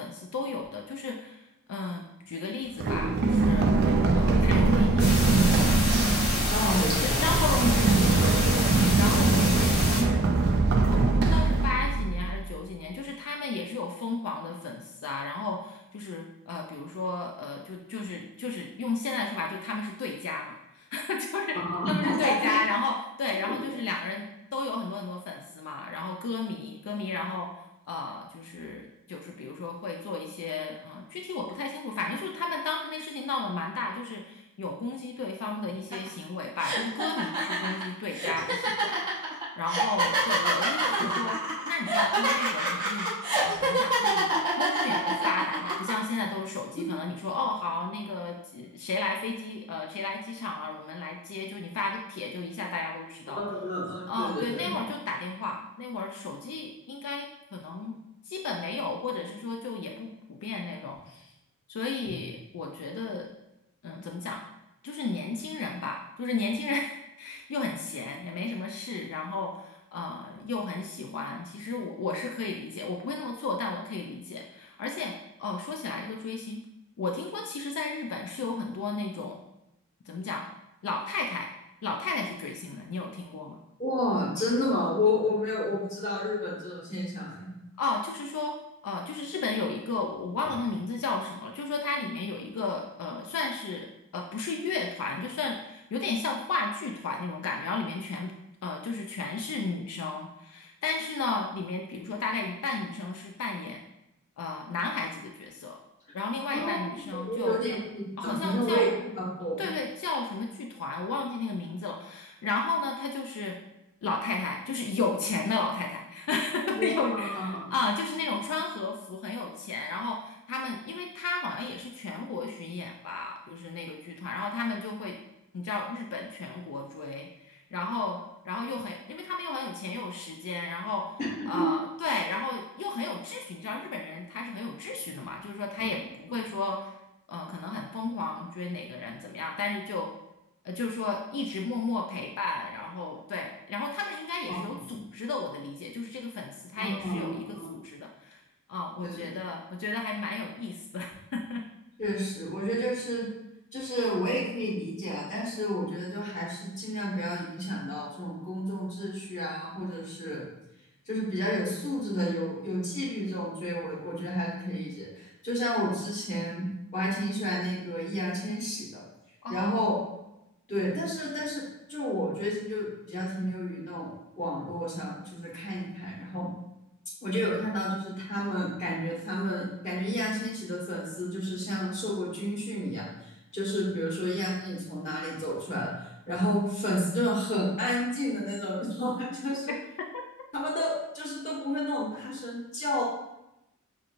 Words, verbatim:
粉丝都有的，就是嗯，举个例子吧，就是呃，看有一年张国荣，张国荣张国荣，不知道是八几年还是九几年，就是他们也是有疯狂的粉丝啊，然后就是呃，比如说呃，就就是就是用现在的说法，就他们是对家嘛。就是他们是对家，然后对，然后就是两个人都有很多很多粉丝嘛，然后歌迷歌迷，然后呃，就是就是比如说会做一些，嗯、呃具体我不太清楚，反正就是他们当时那事情闹得蛮大，就是有攻击对方的一些行为吧，就是歌迷去攻击对家的行为，然后对我的意思是说，那你要因为这个你通讯也不发达嘛，不像现在都是手机，可能你说哦好那个谁来飞机呃谁来机场了，我们来接，就你发个帖就一下大家都知道。嗯，对，那会儿就打电话，那会儿手机应该可能基本没有，或者是说就也不普遍那种，所以我觉得，嗯，怎么讲，就是年轻人吧，就是年轻人又很闲，也没什么事，然后呃又很喜欢，其实我我是可以理解，我不会那么做，但我可以理解。而且哦，说起来这个追星，我听说其实在日本是有很多那种怎么讲，老太太，老太太是追星的，你有听过吗？哇，真的吗？我我没有，我不知道日本这种现象。哦，就是说，呃，就是日本有一个我忘了那名字叫什么了，就是说它里面有一个呃，算是呃不是乐团，就算有点像话剧团那种感觉，然后里面全呃就是全是女生，但是呢，里面比如说大概一半女生是扮演呃男孩子的角色，然后另外一半女生我有就点好像叫，我也看过。对对，叫什么剧团，我忘记那个名字了。然后呢，她就是老太太，就是有钱的老太太，有哇，啊，就是那种穿和服很有钱，然后他们，因为他好像也是全国巡演吧，就是那个剧团，然后他们就会，你知道日本全国追，然后然后又很，因为他们又很有钱又有时间，然后呃对，然后又很有秩序，你知道日本人他是很有秩序的嘛，就是说他也不会说，呃可能很疯狂追哪个人怎么样，但是就呃就是说一直默默陪伴，然后对，然后他们应该也是有组织的，我的理解就是这个粉丝他也是有一个组织的，啊、我觉对。得我觉得还蛮有意思的。确实，我觉得就是就是我也可以理解啊，但是我觉得就还是尽量不要影响到这种公众秩序啊，或者是就是比较有素质的、有有纪律这种追，我我觉得还是可以理解。就像我之前我还挺喜欢那个易烊千玺的，然哦，后对，但是但是就我追星就比较停留于那种网络上，就是看一看，然后。我就有看到，就是他们感觉他们感觉易烊千玺的粉丝就是像受过军训一样，就是比如说易烊千玺从哪里走出来了，然后粉丝这种很安静的那种，你知道吗？就是他们都就是都不会那种大声叫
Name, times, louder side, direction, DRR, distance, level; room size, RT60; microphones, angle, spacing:
voice 1, 0.0-3.7 4.1-5.8 6.7-10.2 10.8-21.6 21.9-24.3 24.5-41.4 41.7-43.1 43.4-53.4 54.1-58.0 58.3-61.3 61.7-63.3 63.8-64.4 64.8-76.6 77.0-79.4 80.1-80.5 80.8-81.5 81.8-83.6 87.8-88.5 88.8-93.9 94.1-98.3 98.6-103.8 104.4-105.8 106.1-107.6 108.2-108.9 109.6-113.6 114.0-125.2 125.5-131.2 131.5-137.0 137.3-140.1 140.6-148.4 148.7-151.6 169.4-169.8 170.9-171.1 190.1-190.2, left 4 dB, 75° left, 3 dB, 0.4 m, -33 dB
Run, 2.8-12.5, right 3 dB, 50° right, 0.3 m, -23 dB
sound 1, 5.0-10.0, left 1 dB, 50° left, 0.8 m, -27 dB
voice 2, 6.5-7.2 9.0-9.6 21.5-22.4 23.5-23.6 53.3-54.7 83.8-87.5 106.5-106.8 107.2-109.7 116.7-117.5 131.2-131.6 135.8-135.9 136.3-136.4 144.5-144.6 145.0-145.1 146.8-147.7 149.0-149.3 152.0-153.3 153.7-160.4 161.1-169.0 169.5-169.9 170.7-171.6 171.9-176.5 177.2-189.7 190.5-193.0, left 1 dB, 35° left, -5 dB, 1.4 m, -31 dB
sound 2, 35.9-36.1 36.6-45.9, right 1 dB, 20° right, 0.8 m, -27 dB
5.8 x 2.9 x 2.5 m, 0.88 s
head